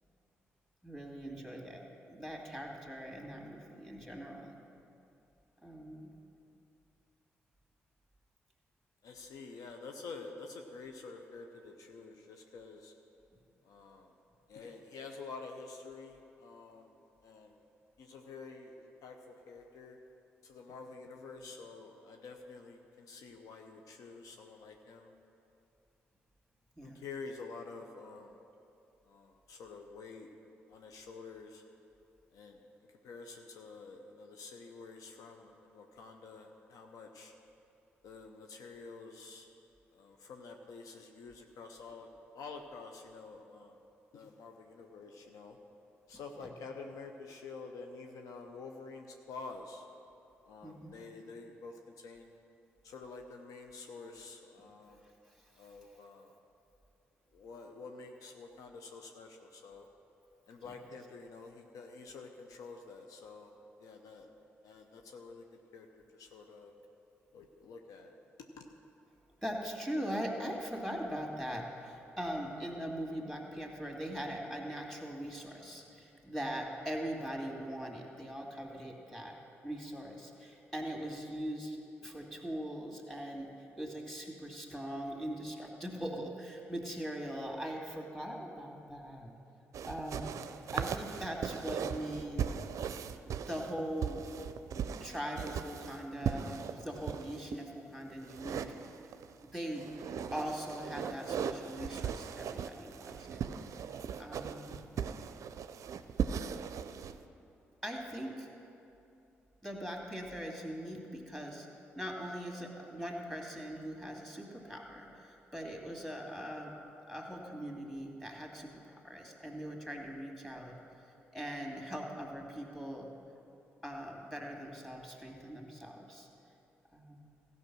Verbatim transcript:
I really enjoyed that that character and that movie in general. Um, I see. Yeah, that's a that's a great sort of character to choose, just because um, yeah, he has a lot of history, um, and he's a very impactful character to the Marvel universe. So I definitely can see why you would choose someone like him. He yeah. carries a lot of um, um, sort of weight on his shoulders, and in comparison to you know the city where he's from, Wakanda, how much the materials uh, from that place is used across all all across you know uh, the Marvel universe. You know stuff like Captain America's shield and even um, Wolverine's claws. Um, mm-hmm. They they both contain sort of like the main source um, of uh, what what makes Wakanda so special. So, and Black Panther, you know, he he sort of controls that. So yeah, that, that that's a really good character to sort of look, look at. That's true. I, I forgot about that. Um, in the movie Black Panther, they had a, a natural resource that everybody wanted. They all coveted that resource. And it was used for tools, and it was like super strong, indestructible material. I forgot about that. Um, I think that's what made the whole tribe of Wakanda, the whole nation of Wakanda unique. They also had that special resource that everybody wanted. Um, I think the Black Panther is unique because not only is it one person who has a superpower, but it was a, a, a whole community that had superpowers, and they were trying to reach out and help other people uh, better themselves, strengthen themselves.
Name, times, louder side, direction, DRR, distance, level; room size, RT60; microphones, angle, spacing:
voice 1, 0.8-4.6 5.6-6.1 26.8-27.0 46.4-46.5 50.6-51.0 55.3-55.7 60.6-60.7 69.4-79.4 79.6-83.5 83.7-89.3 89.8-90.5 90.7-92.5 93.5-94.3 95.0-98.6 99.5-99.8 100.3-103.4 104.2-104.8 107.8-108.5 109.6-111.7 112.0-116.8 117.1-120.8 121.3-123.1 123.8-126.3 126.9-127.4, equal, 5° left, 1 dB, 2.4 m, -41 dB
voice 2, 9.0-12.9 13.6-14.1 14.5-16.9 17.2-17.6 18.0-20.0 20.4-25.1 26.8-28.4 29.1-30.3 30.7-31.6 32.3-32.6 33.0-37.3 38.0-39.5 39.9-42.1 42.3-43.8 44.1-45.6 46.1-49.9 50.5-52.3 52.8-55.1 55.6-56.3 57.3-59.9 60.5-63.5 63.8-64.3 64.6-66.7 67.3-68.1 68.6-68.7, left 4 dB, 65° left, 3 dB, 0.7 m, -49 dB
sound 1, 89.7-97.6 98.2-99.3 99.8-107.2, right 7 dB, 55° right, 0.4 m, -38 dB
16.0 x 5.4 x 6.1 m, 2.7 s
hypercardioid pair, 40°, 6 cm